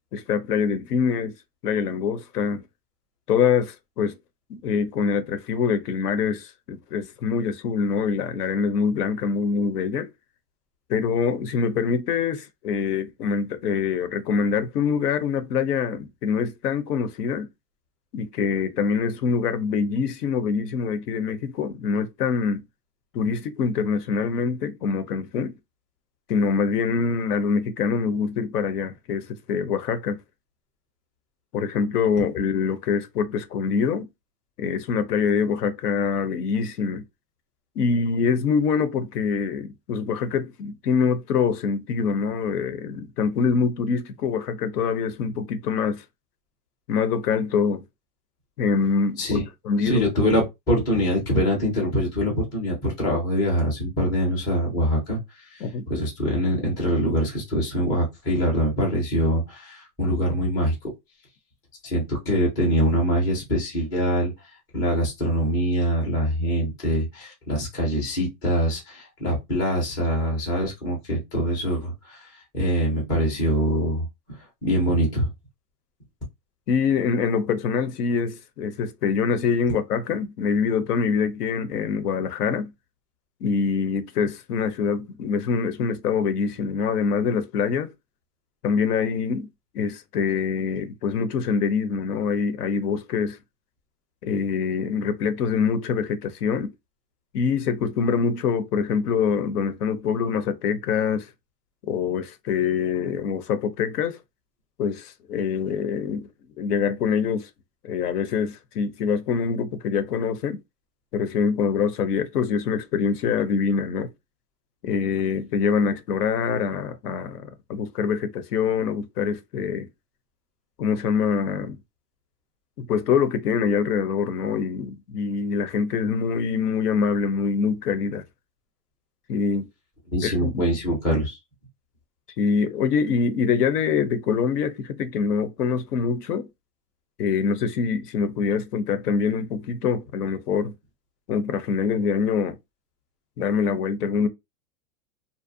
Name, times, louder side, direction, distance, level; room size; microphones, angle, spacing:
voice 1, 0.1-1.3 1.6-2.6 3.3-4.2 4.5-10.1 10.9-17.5 18.1-22.6 23.1-25.6 26.3-30.2 31.5-34.1 34.6-37.0 37.8-46.0 46.9-47.8 48.6-50.1 55.6-55.9 76.7-82.7 83.4-87.9 88.6-89.5 89.7-93.4 94.2-96.7 97.3-101.3 101.9-104.2 104.8-106.3 106.6-107.5 107.8-110.6 111.1-114.1 114.8-119.9 120.8-121.8 122.8-128.2 129.3-129.7 130.2-130.5 132.4-136.5 137.2-140.7 141.3-142.6 143.4-144.3, left 6 dB, 80° left, 0.8 m, -24 dB
voice 2, 49.8-55.2 55.5-60.7 61.8-64.3 64.7-72.3 72.5-75.3 130.1-131.4, equal, 10° left, 0.4 m, -24 dB
2.6 x 2.1 x 2.6 m
supercardioid pair, 155°, 46 cm